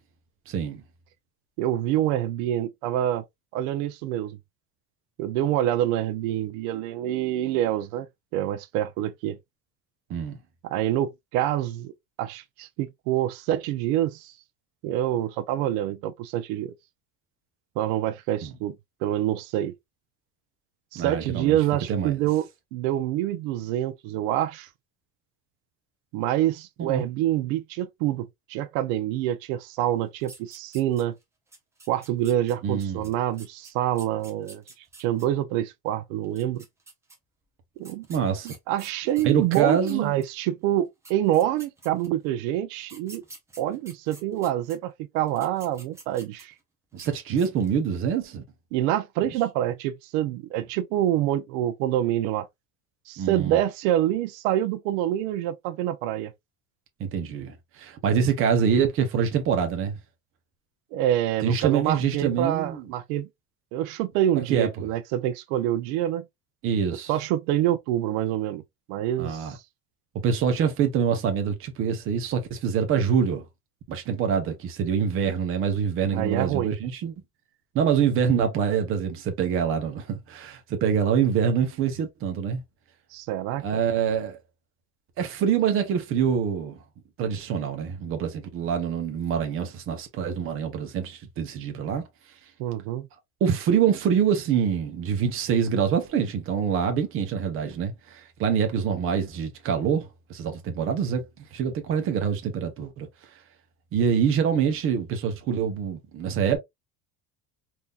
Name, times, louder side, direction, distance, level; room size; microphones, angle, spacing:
voice 1, 0.5-0.8 10.1-10.4 18.4-18.5 20.9-21.6 21.9-22.2 26.8-27.0 32.6-33.0 38.1-38.5 39.2-40.1 46.9-48.4 53.2-53.6 57.0-59.9 61.4-62.9 64.5-64.9 66.6-67.1 69.2-69.6 70.2-73.4 73.9-77.2 77.7-82.6 83.6-84.4 85.2-86.8 87.2-92.0 93.4-103.1 103.9-106.6, right 7 dB, 35° right, 0.8 m, -25 dB
voice 2, 1.6-3.2 3.5-4.4 5.2-8.1 8.3-9.4 10.6-11.9 12.2-14.3 14.8-16.7 17.8-18.8 19.0-19.7 20.9-22.4 22.7-24.7 26.1-31.1 31.9-34.6 35.0-36.6 37.8-38.1 38.4-43.2 43.6-46.5 48.7-52.5 53.1-56.3 60.9-63.3 63.7-66.2 67.1-68.6 68.9-69.6 76.1-76.8 83.1-83.7 92.6-93.1, right 12 dB, 90° right, 0.6 m, -26 dB
sound 1, 30.2-31.2 31.5-35.3 36.2-37.2 37.8-40.3 40.8-40.9 41.0-42.3 42.8-44.8 45.3-46.6 46.9-47.1 47.4-47.8, right 3 dB, 10° right, 0.4 m, -48 dB
3.7 x 2.7 x 2.3 m
cardioid pair, 180°, 38 cm